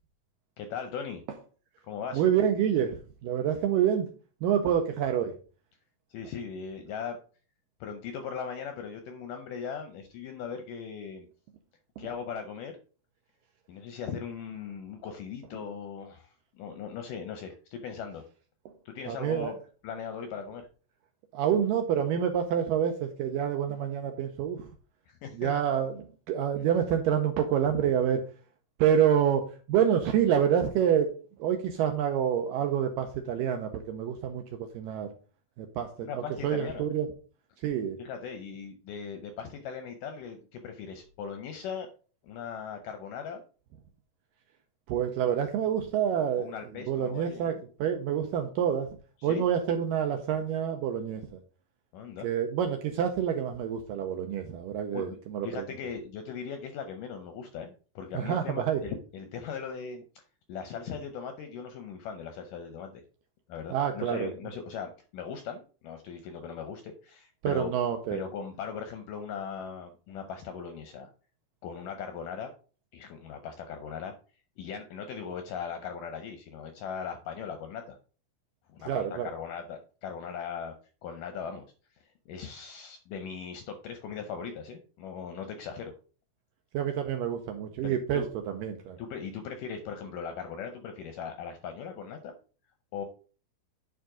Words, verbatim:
¿Qué tal, Tony? ¿Cómo Muy vas? bien, Guille. La verdad es que muy bien. No me puedo quejar hoy. Sí, sí, eh, ya prontito por la mañana, pero yo tengo un hambre ya. Estoy viendo a ver qué, qué hago para comer. Y no sé si hacer un, un cocidito. No, no, no sé, no sé. Estoy pensando. ¿Tú tienes A mí, algo planeado hoy para comer? aún no, pero a mí me pasa eso a veces, que ya de buena mañana pienso, uff, ya, ah, ya me está entrando un poco el hambre y a ver. Pero bueno, sí, la verdad es que hoy quizás me hago algo de pasta italiana, porque me gusta mucho cocinar eh, pasta. Una Aunque pasta soy de italiana. Asturias, sí. Fíjate, y de, de pasta italiana y tal, ¿qué, qué prefieres? ¿Boloñesa? ¿Una carbonara? Pues la verdad es que me gusta ¿O un al pesto o algo ahí? boloñesa, pe- me gustan todas. Hoy me ¿Sí? voy a hacer una lasaña boloñesa, Anda. que bueno, quizás es la que más me gusta, la boloñesa, ahora Pues que, que me lo fíjate preguntas. que yo te diría que es la que menos me gusta, ¿eh? Porque a mí el Ah, tema, vaya. el, el tema de lo de las salsas de tomate, yo no soy muy fan de las salsas de tomate, la verdad. Ah, No sé, claro, no sé, o sea, me gustan, no estoy diciendo que no me guste, pero pero, no pero te... comparo, por ejemplo, una, una pasta boloñesa con una carbonara, y es una pasta carbonara, y ya no te digo hecha la carbonara allí, sino hecha la española con nata. Una Claro, pasta claro. carbonara, carbonara con nata, vamos. Es de mis top tres comidas favoritas, ¿eh? No, no te exagero. Sí, a mí también me gusta mucho. Y Pero tú, pesto también, claro. tú pre- ¿y tú prefieres, por ejemplo, la carbonara, tú prefieres a, a la española con nata? O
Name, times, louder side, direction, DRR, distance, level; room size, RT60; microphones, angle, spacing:
voice 1, 0.6-1.2 1.8-2.2 6.1-7.2 7.8-11.3 12.0-12.8 13.7-18.3 18.9-19.6 19.8-20.7 25.1-25.5 36.0-36.9 38.0-41.9 42.2-43.4 46.4-47.6 49.2-49.5 51.9-52.3 54.9-55.2 55.4-60.2 60.5-63.0 63.5-67.7 68.1-71.1 71.6-72.5 72.9-74.1 74.6-78.0 78.7-80.7 81.0-81.7 82.3-85.9 87.8-88.3 89.0-92.3 92.9-93.0, left 6 dB, 80° left, 7 dB, 1.9 m, -39 dB
voice 2, 2.1-4.1 4.4-5.3 12.0-12.1 18.7-18.8 19.1-19.5 21.3-24.7 25.3-28.2 28.8-31.1 31.4-35.1 35.6-37.1 37.6-38.0 44.9-46.5 46.9-48.9 49.2-51.2 52.2-55.7 58.1-58.8 63.7-64.3 67.4-68.2 78.8-79.3 86.7-89.0, right 9 dB, 80° right, 5 dB, 2.0 m, -27 dB
9.3 x 5.1 x 3.8 m, 0.38 s
omnidirectional pair, 4.6 m